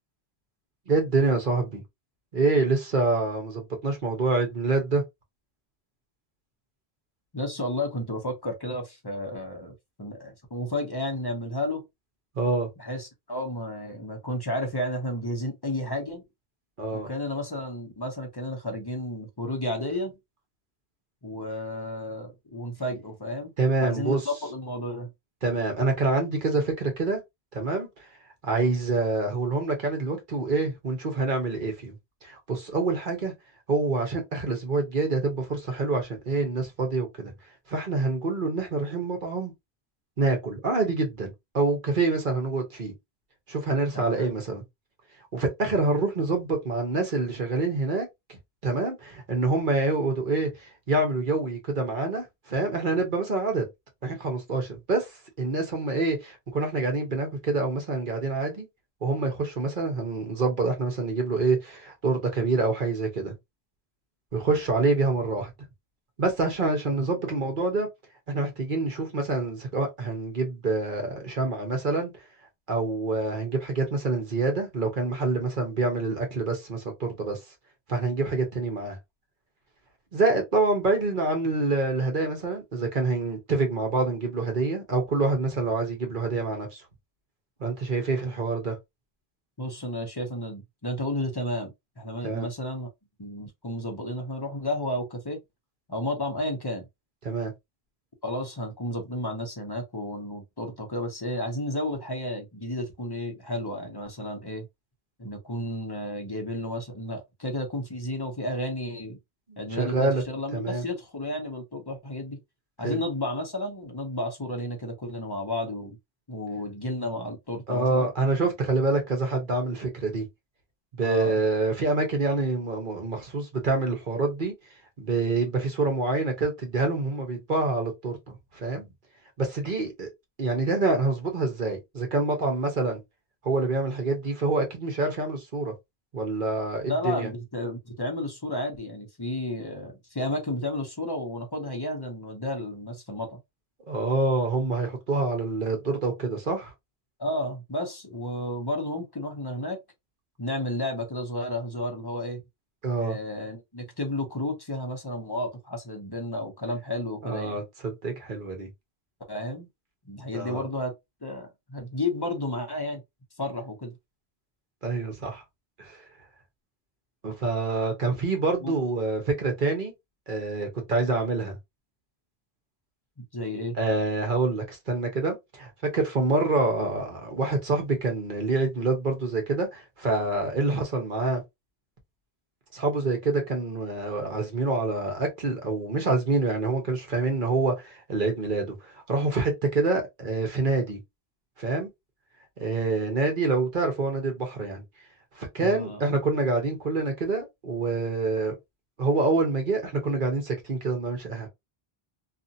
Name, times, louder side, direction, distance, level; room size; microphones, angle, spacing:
voice 1, 0.9-1.8 2.3-5.0 12.4-12.7 16.8-17.1 23.6-24.2 25.4-27.2 27.5-28.1 28.4-32.0 32.2-33.3 33.7-37.3 37.7-39.5 40.2-42.9 43.5-44.6 45.3-48.4 48.6-53.7 54.0-55.1 55.4-58.7 59.0-63.3 64.3-65.5 66.2-67.9 68.3-72.1 72.7-77.4 77.9-79.0 80.1-86.8 87.6-88.8 92.2-92.5 97.2-97.5 109.5-110.2 110.5-110.8 112.8-113.0 117.7-120.3 120.9-124.5 125.0-128.8 129.4-130.1 130.4-133.0 133.4-135.7 136.1-137.3 143.9-146.7 152.8-153.2 157.2-158.7 160.3-160.6 164.8-165.4 165.8-166.0 167.2-169.9 170.3-171.6 173.8-181.4 182.7-191.0 191.6-191.9 192.6-194.8 195.3-198.5 199.0-201.5, right 3 dB, 55° right, 1.1 m, -26 dB
voice 2, 7.3-9.7 10.0-11.9 12.8-16.2 16.9-20.1 21.2-23.5 23.8-25.1 43.9-44.3 66.9-67.2 89.6-92.9 93.2-95.4 95.9-96.8 98.2-104.7 105.2-109.2 109.6-112.4 112.8-116.0 116.3-118.1 121.0-121.4 136.9-143.4 147.2-149.8 150.4-152.4 153.0-157.6 159.3-159.7 160.1-160.9 161.2-163.0 163.4-164.0 168.6-168.7 173.2-173.8 195.6-196.0, left 1 dB, 25° left, 0.7 m, -32 dB
2.7 x 2.5 x 2.6 m
omnidirectional pair, 1.0 m